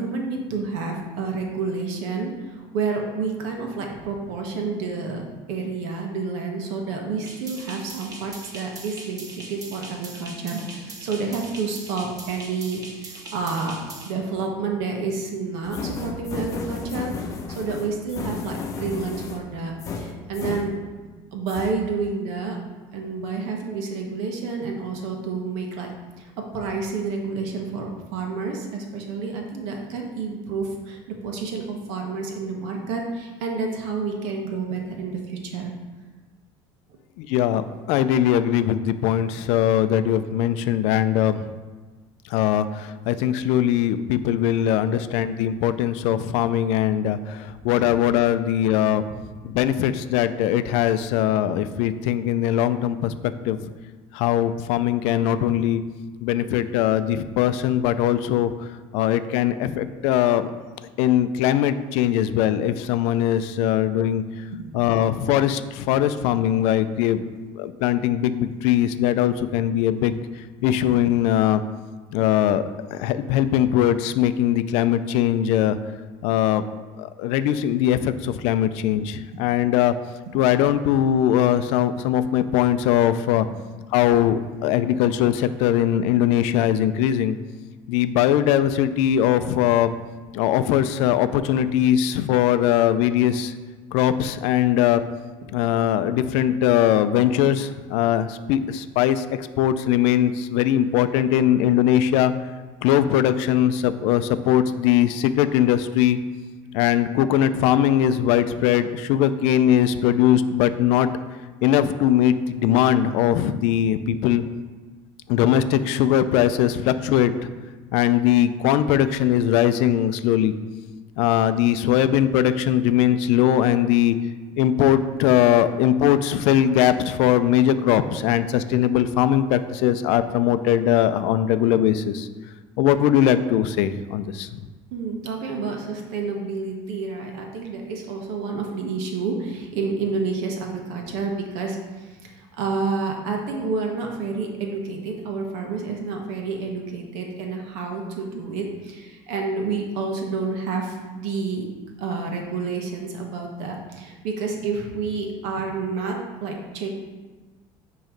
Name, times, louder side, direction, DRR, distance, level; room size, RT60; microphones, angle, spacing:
voice 1, 0.0-20.7 21.3-22.6 22.9-25.9 26.2-35.7 44.8-44.9 47.8-47.9 64.5-64.6 134.9-151.7 152.0-156.9, right 4 dB, 80° right, 2 dB, 1.2 m, -29 dB
sound 1, 7.3-14.1, right 2 dB, 35° right, 1.1 m, -41 dB
sound 2, 15.6-21.2 21.5-21.7, left 5 dB, 30° left, 0.6 m, -33 dB
voice 2, 37.2-41.5 42.3-49.0 49.4-53.2 53.5-53.6 54.1-55.8 56.2-60.5 61.0-64.2 64.7-67.3 67.6-70.2 70.6-71.6 72.1-72.6 72.9-75.8 76.2-76.6 77.0-79.9 80.3-83.5 83.9-87.4 87.9-89.9 90.3-93.5 93.9-95.0 95.5-102.3 102.8-106.2 106.7-111.1 111.6-114.4 115.3-117.5 117.9-120.5 121.2-124.2 124.6-132.3 132.8-134.7, left 11 dB, 75° left, 12 dB, 0.4 m, -20 dB
9.0 x 3.1 x 5.1 m, 1.3 s
cardioid pair, 155°, 11 cm